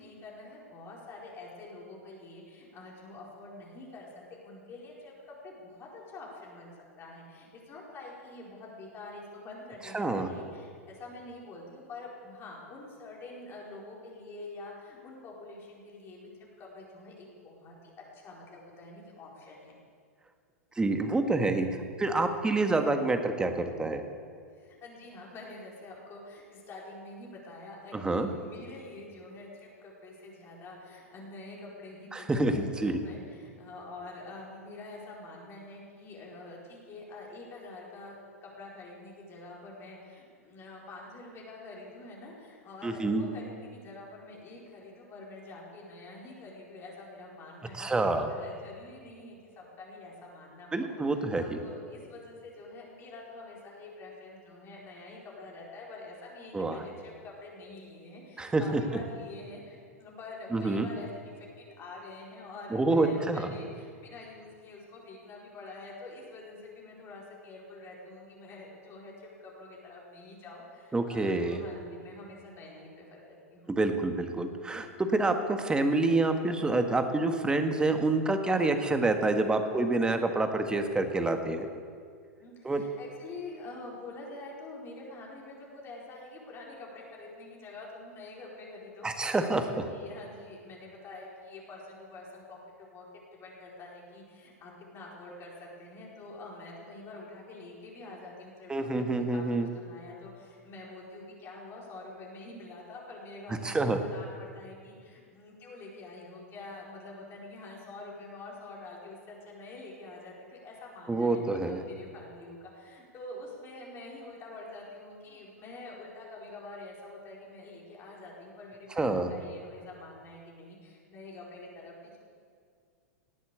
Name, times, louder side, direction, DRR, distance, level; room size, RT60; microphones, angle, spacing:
voice 1, 0.0-4.1 4.4-19.8 24.6-50.9 51.3-61.1 61.6-73.7 82.4-122.2, left 2 dB, 30° left, -3 dB, 4.5 m, -46 dB
voice 2, 9.9-10.3 20.8-21.7 22.0-24.0 28.0-28.3 32.1-33.0 42.8-43.2 47.7-48.3 50.7-51.6 56.5-56.8 58.4-58.8 60.5-60.9 62.7-63.5 70.9-71.6 73.7-81.7 82.6-82.8 89.0-89.6 98.7-99.7 103.6-104.0 111.1-111.8 119.0-119.3, right 2 dB, 10° right, 6 dB, 1.6 m, -27 dB
18.5 x 9.3 x 8.4 m, 2.1 s
hypercardioid pair, 100°, 8 cm